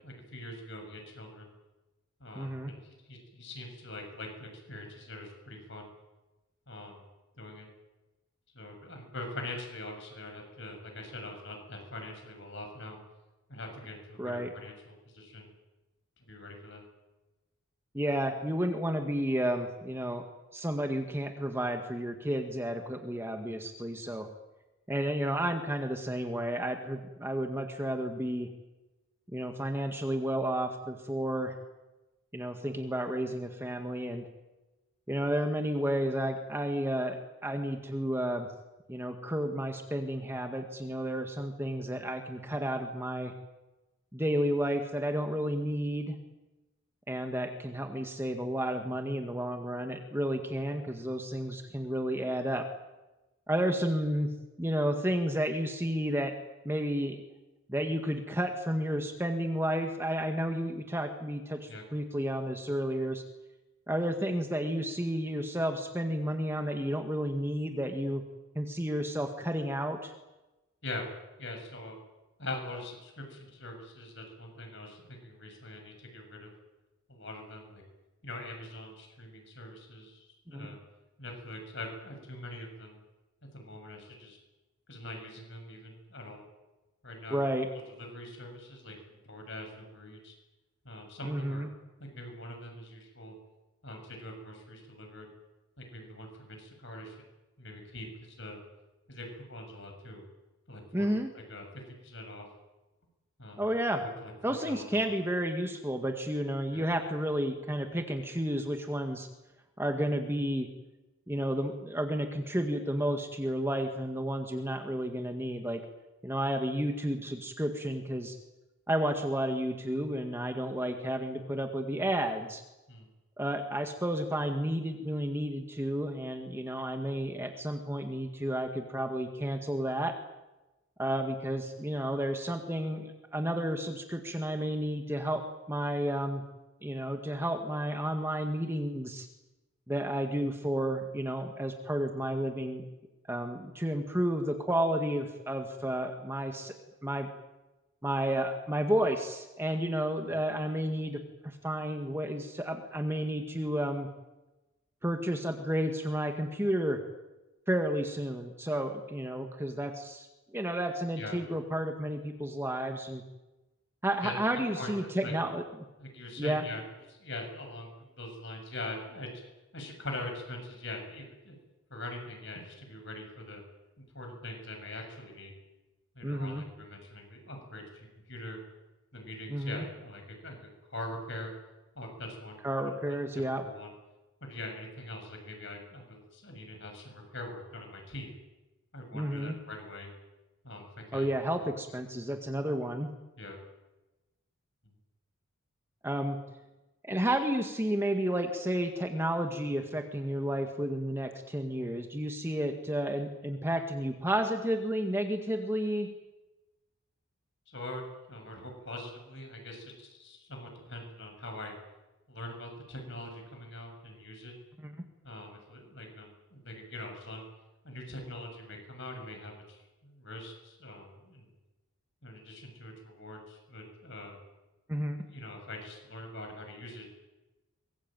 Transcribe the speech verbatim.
like a few years ago, we had children, um, Mhm. and he he he seems to like like the experiences there. It was pretty fun, um, doing it. So, um, but financially, obviously, I'd have to, like I said, I was not that financially well off now. I'd have to get into a better Right. financial position to be ready for that. Yeah, you wouldn't wanna be, um, you know, somebody who can't provide for your kids adequately, obviously, so and then, you know, I'm kinda the same way. I pre I would much rather be, you know, financially well off before, you know, thinking about raising a family, and, you know, there are many ways I I, uh, I need to, uh, you know, curb my spending habits. You know, there are some things that I can cut out of my daily life that I don't really need, and that can help me save a lot of money in the long run. It really can, because those things can really add up. Are there some, you know, things that you see that maybe that you could cut from your spending life? I I know you we talked we touched Yeah. briefly on this earlier. S Are there things that you see yourself spending money on that you don't really need, that you can see yourself cutting out? Yeah, yeah. So I have a lot of subscription services. That's one thing I was thinking recently. I need to get rid of a lot of them, like you know, Amazon streaming services, Mhm. uh, Netflix. I have I have too many of them at the moment. I should just because I'm not using them even at all right now. Right. Also, delivery services like DoorDash, Uber Eats. Um, some of them are Mhm. like maybe one of them is useful. Um, 'cause I do have groceries delivered. Like maybe the one from Instacart I should maybe keep because uh, because they have coupons a lot too for like for Mhm. like uh fifty percent off. Oh, Um, yeah. up to like Those five things dollars can off. be very useful, but, you know, you Yeah, have to really kinda pick and choose which ones are gonna be, you know, the are gonna contribute the most to your life, and the ones you're not really gonna need. Like, you know, I have a YouTube subscription because I watch a lot of YouTube, and I don't like having to put up with the ads. mm, Uh, I suppose if I needed really needed to, and, you know, I may at some point need to, I could probably cancel that, uh, because, you know, there's something another subscription I may need to help my, um, you know, to help my online meetings that I do for, you know, as part of my living, um, to improve the quality of of, uh, my s my my, uh, my voice. And, you know, that I may need to find ways to up I may need to, um, purchase upgrades for my computer fairly soon. So, you know, because that's you know, that's an yeah, integral part of many people's lives. And how how yeah. That's a how do good you point. see Like technology? like you were saying, Yeah. yeah, it's, yeah. Along those lines, yeah. I, I j- I should cut out expenses. Yeah, even uh, for anything. Yeah, just to be ready for the important things I may actually need later on, Mhm. like you were mentioning the upgrades to your computer, the meetings, yeah, Mhm. like a, like a car repair. Oh, that's one, Car one that's repairs, yeah. typical one. But yeah, anything else, like maybe I I would I need to have some repair work done on my teeth. I'd want to do that Mhm. right away, um, if I Oh, can. yeah, health expenses, that's another one. Yeah. Mm. Um, and how do you see maybe, like, say, technology affecting your life within the next ten years? Do you see it, uh, im impacting you positively, negatively? So I would um, I would hope positively. I guess it's somewhat dependent on how I learn about the technology coming out and use it. Mhm. Um, if li- like um like you know, because on a new technology may come out, it may have its risks. Um, and in addition to its rewards. But uh, Mhm. you know, if I just learn about how to use it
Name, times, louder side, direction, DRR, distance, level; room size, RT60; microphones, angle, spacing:
voice 1, 0.0-1.5 2.2-5.9 6.7-7.0 7.4-7.7 8.5-13.0 13.5-15.5 16.2-16.8 61.7-61.8 70.8-71.1 71.4-72.0 72.4-76.5 77.1-77.8 78.2-80.8 81.2-83.0 83.5-84.4 84.9-86.5 87.0-87.4 88.0-90.3 90.8-91.7 92.0-93.4 93.8-95.3 95.8-97.2 97.6-98.6 99.1-100.2 100.7-102.5 103.4-103.7 104.0-105.1 106.7-106.9 122.9-123.1 150.3-150.4 161.2-161.6 164.2-164.3 164.8-165.3 166.0-166.8 167.1-169.4 169.7-171.6 171.9-173.6 174.0-175.5 176.1-178.6 179.1-181.5 182.0-182.6 183.1-183.2 183.6-183.9 184.4-188.3 188.9-190.1 190.6-191.3 191.6-191.7 193.4-193.6 194.8-194.9 207.7-211.7 212.3-214.5 215.2-217.5 217.8-221.5 222.2-224.4 225.3-227.3, left 1 dB, 55° left, 3 dB, 7.5 m, -43 dB
voice 2, 2.4-2.7 14.2-14.5 17.9-20.2 20.5-24.3 24.9-28.5 29.3-31.5 32.3-34.2 35.1-38.5 38.9-43.3 44.1-46.2 47.1-52.6 53.5-54.3 54.6-56.3 56.7-57.2 57.7-63.2 63.9-68.2 68.6-70.1 80.5-80.7 87.3-87.7 91.2-91.7 100.9-101.3 103.6-104.0 104.4-109.3 109.8-110.7 111.3-115.8 116.2-118.4 118.9-122.6 123.4-130.1 131.0-135.4 135.7-136.4 136.8-139.3 139.9-142.8 143.3-146.7 147.0-147.3 148.0-154.1 155.0-157.0 157.7-163.2 164.0-165.6 166.4-166.6 176.2-176.6 179.5-179.9 182.6-183.6 189.1-189.6 191.1-193.1 196.0-196.4 197.0-206.1 214.8-215.1 224.9-225.2, equal, 10° right, 5 dB, 1.9 m, -31 dB
24.0 x 22.0 x 9.2 m, 1.1 s
head